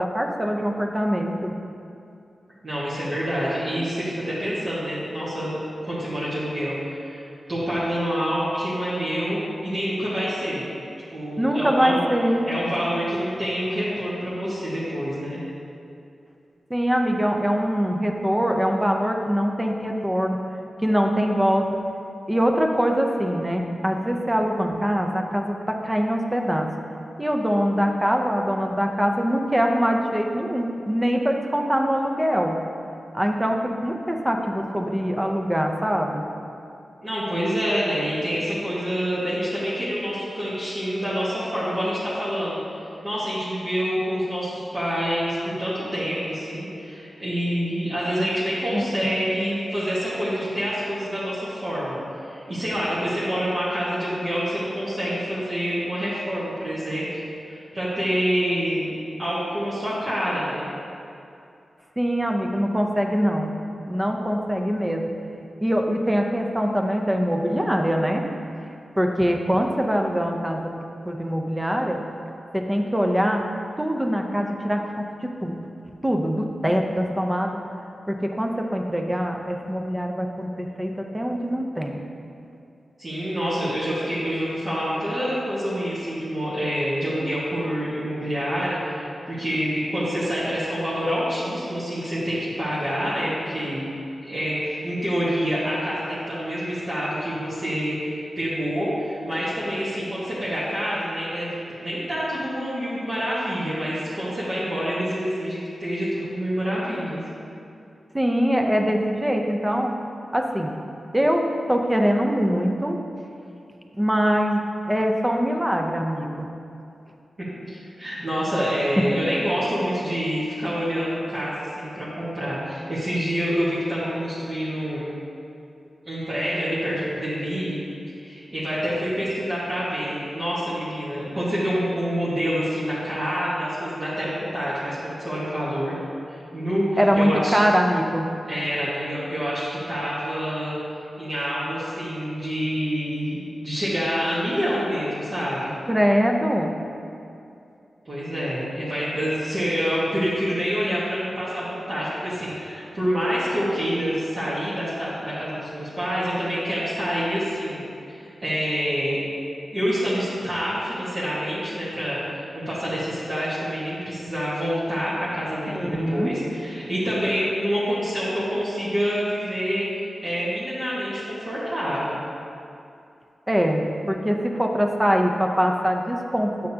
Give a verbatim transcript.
a parcela de um apartamento. Não, isso é verdade. E você fica até pensando, né? Nossa, quando você mora de aluguel, tô pagando algo que não é meu e nem nunca vai ser. Tipo, é, Nunca um- é vai um, é ser. um valor que não tem um retorno pra você depois, né? Sim, amiga, é um é um retorno, é um valor que não tem retorno, que não tem volta. E outra coisa assim, né? Às vezes você aluga uma casa, a casa está caindo aos pedaços. E o dono da casa, a dona da casa, não quer arrumar de jeito nenhum, nem para descontar no aluguel. Ah, então eu fico muito pensativa sobre alugar, sabe? Não, pois é, né? E tem essa coisa da gente também querer o nosso cantinho da nossa forma, igual a gente tá falando. Nossa, a gente viveu com os nossos pais por tanto tempo, assim, e às vezes a gente nem consegue fazer essa coisa de ter as coisas da nossa forma. E sei lá, depois você mora numa casa de aluguel que você não consegue fazer uma reforma, por exemplo, pra ter algo com a sua cara, né? Sim, amiga, não consegue não. Não consegue mesmo. E, eu- e tem a questão também da imobiliária, né? Porque quando você vai alugar uma casa por imobiliária, você tem que olhar tudo na casa e tirar foto de tudo. Tudo, do teto, das tomadas. Porque quando você for entregar, esse imobiliário vai pôr defeito até onde não tem. Sim, nossa, eu já fiquei, eu já ouvi falar muita coisa ruim assim de, mo- é, de aluguel por imobiliária, porque quando você sai parece que é um valor altíssimo assim que você tem que pagar, né? Porque é, em teoria a casa tem que estar no mesmo estado que você pegou, mas também assim quando você pega a casa, né, é, nem tá tudo uma mil maravilha, mas quando você vai embora eles exigem que esteja tudo mil maravilhas. Sim, é, é desse jeito. Então, assim, eu tô querendo muito, mas é só um milagre, amigo. Nossa, é, eu nem gosto muito de ficar olhando casa assim pra comprar. Esses dias eu vi que estavam construindo um, um prédio ali perto do Deville, e vai até fui pesquisar pra ver. Nossa, menina, quando você vê o, o modelo assim da casa, as coisas dá até vontade, mas quando você olha o valor, nu, Era eu muito acho, caro, amigo. era, amiga, eu acho que tava em algo assim de de chegar a milhão mesmo, sabe? Credo. Pois é, e vai, assim, eu prefiro nem olhar para não passar vontade, porque assim, por mais que eu queira sair das ca- da casa dos meus pais, eu também quero sair assim, é, eu estando estável financeiramente, né, para não passar necessidade também nem precisar voltar para casa deles depois, Sim. e também numa condição que eu consiga viver é, minimamente confortável. É, porque se for para sair para passar desconforto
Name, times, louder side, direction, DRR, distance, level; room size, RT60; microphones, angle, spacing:
voice 1, 0.0-1.5 11.4-12.5 16.7-20.4 20.8-21.7 22.3-26.7 27.2-32.6 33.1-36.2 48.7-48.9 62.0-63.5 63.9-68.3 69.0-70.7 71.0-72.0 72.5-73.4 73.8-75.6 76.0-77.6 78.1-82.0 108.1-109.9 110.3-110.7 111.1-113.0 113.9-116.5 137.0-138.3 145.9-146.7 165.7-166.3 173.5-176.7, equal, 10° right, 2 dB, 0.6 m, -23 dB
voice 2, 2.6-7.2 7.5-10.7 11.1-12.0 12.4-15.4 37.0-42.6 43.0-57.2 57.5-60.6 83.0-93.9 94.2-101.5 101.8-107.2 117.7-125.1 126.1-127.8 128.2-135.9 136.3-137.6 138.5-140.8 141.2-145.7 148.0-159.2 159.7-172.2, equal, 35° right, -11 dB, 1.5 m, -27 dB
8.9 x 6.5 x 2.8 m, 2.6 s
wide cardioid pair, 125°, 0 cm